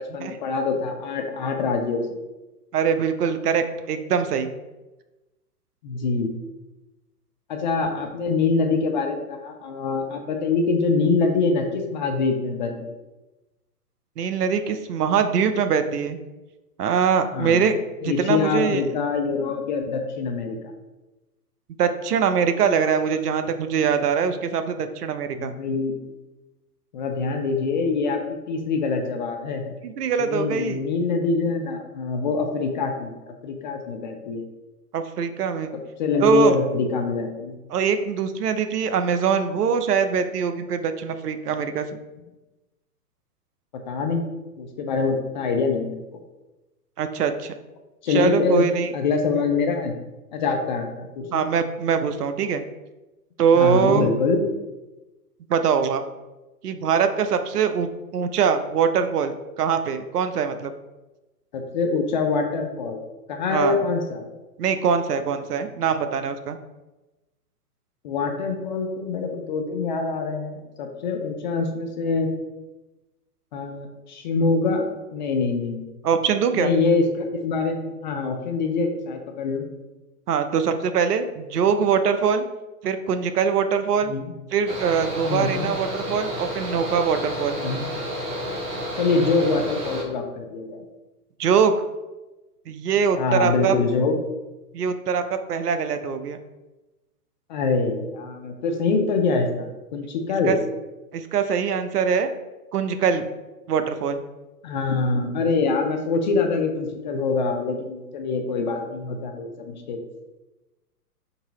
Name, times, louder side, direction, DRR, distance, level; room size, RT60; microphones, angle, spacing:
voice 1, 0.0-2.1 5.8-6.3 7.5-12.9 17.3-17.7 18.0-20.7 25.3-26.0 26.9-29.7 30.2-34.4 36.0-37.6 43.7-44.3 44.6-46.0 48.0-48.7 48.9-49.9 50.3-51.4 53.5-54.4 61.5-63.0 63.3-64.2 68.0-72.3 73.5-74.8 75.1-75.9 76.5-79.6 84.1-84.3 85.2-85.7 87.6-87.9 89.0-90.8 93.2-94.2 97.5-100.6 104.6-110.0, left 4 dB, 35° left, 3 dB, 0.4 m, -24 dB
voice 2, 2.7-4.5 14.2-16.2 16.8-18.8 21.8-25.5 29.8-30.8 34.9-35.7 36.2-36.6 37.7-41.9 47.0-47.5 48.1-48.9 51.3-52.6 53.4-54.1 55.5-56.0 56.6-60.7 63.5-63.8 64.6-66.6 76.0-76.7 80.3-82.4 82.8-84.1 84.5-87.6 91.4-91.8 92.7-93.7 94.7-96.4 100.5-100.6 101.1-102.3 102.7-103.2 103.7-104.2, right 6 dB, 75° right, 9 dB, 0.6 m, -23 dB
Mechanical fan, 84.7-90.0, equal, 15° right, 0.8 m, -31 dB
3.9 x 2.7 x 4.6 m, 1.1 s
hypercardioid pair, 120°, 46 cm